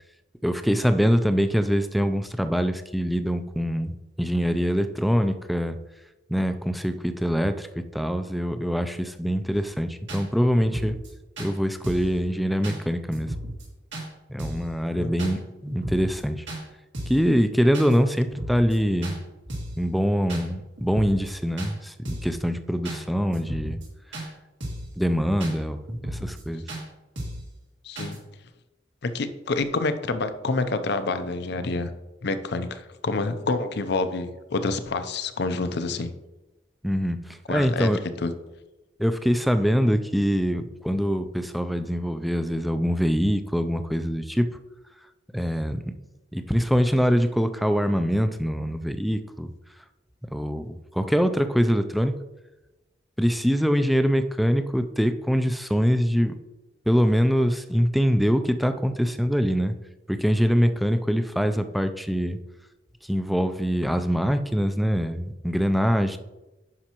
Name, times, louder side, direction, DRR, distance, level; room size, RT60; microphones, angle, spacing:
voice 1, 0.4-5.8 6.3-11.0 11.4-13.3 14.3-16.4 17.1-19.2 19.8-23.8 25.0-26.6 36.8-38.0 39.0-44.6 45.3-45.9 46.3-49.5 50.3-52.2 53.2-56.3 56.9-59.8 60.1-62.4 63.1-66.2, equal, ahead, 9 dB, 0.3 m, -24 dB
sound 1, 9.5-9.6 10.1-10.2 10.6-11.1 11.4-11.5 11.8-12.1 12.6-12.8 13.1-13.6 13.9-14.1 14.4-14.7 15.2-15.3 15.7-16.2 16.5-16.6 16.9-17.3 17.7-18.0 18.2-18.8 19.0-19.2 19.5-19.8 20.3-20.4 20.8-21.3 21.6-21.7 22.0-22.4 22.8-23.0 23.3-23.9 24.1-24.3 24.6-24.9 25.4-25.5 25.9-26.4 26.7-26.8 27.2-27.5 28.0-28.2, right 1 dB, 80° right, 2.2 m, -34 dB
voice 2, 15.0-15.3 27.8-28.2 29.0-31.9 32.2-36.1 37.5-37.9 38.2-38.3, left 3 dB, 65° left, 10 dB, 0.6 m, -27 dB
9.7 x 5.8 x 3.0 m, 1.0 s
head